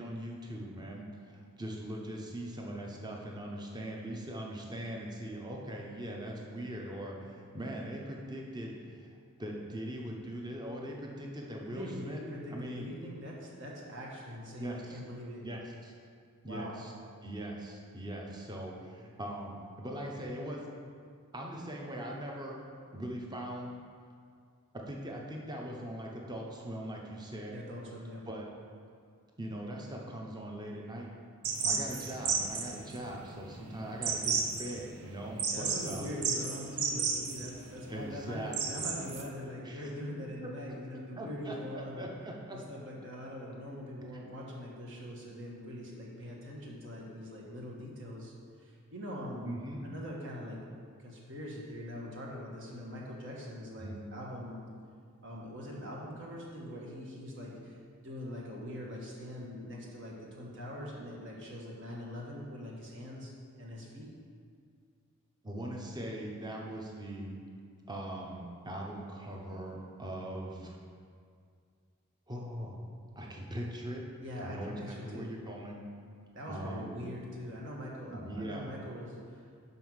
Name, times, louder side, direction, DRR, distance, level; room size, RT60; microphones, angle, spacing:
voice 1, 0.0-9.1 9.4-12.2 12.5-12.9 14.6-15.0 15.4-15.9 16.4-16.9 17.2-20.6 21.3-22.6 22.9-23.8 24.7-27.6 28.3-28.5 29.4-31.1 31.6-36.1 37.9-38.9 39.6-39.9 40.4-40.8 41.1-42.6 49.4-49.9 53.8-54.0 65.4-67.4 67.9-70.8 72.3-72.8 73.2-74.0 74.4-75.8 76.5-77.0 78.1-78.7, right 1 dB, 20° right, -1 dB, 0.8 m, -41 dB
voice 2, 11.6-15.5 16.4-16.8 27.5-28.3 35.5-42.0 42.5-48.3 48.6-49.5 49.8-50.6 51.0-54.7 55.2-63.3 63.6-64.1 74.2-75.3 76.3-79.4, equal, 55° right, -3 dB, 1.4 m, -43 dB
sound 1, 31.4-39.2, right 5 dB, 80° right, 0.8 m, -34 dB
5.5 x 5.5 x 6.2 m, 2.2 s
head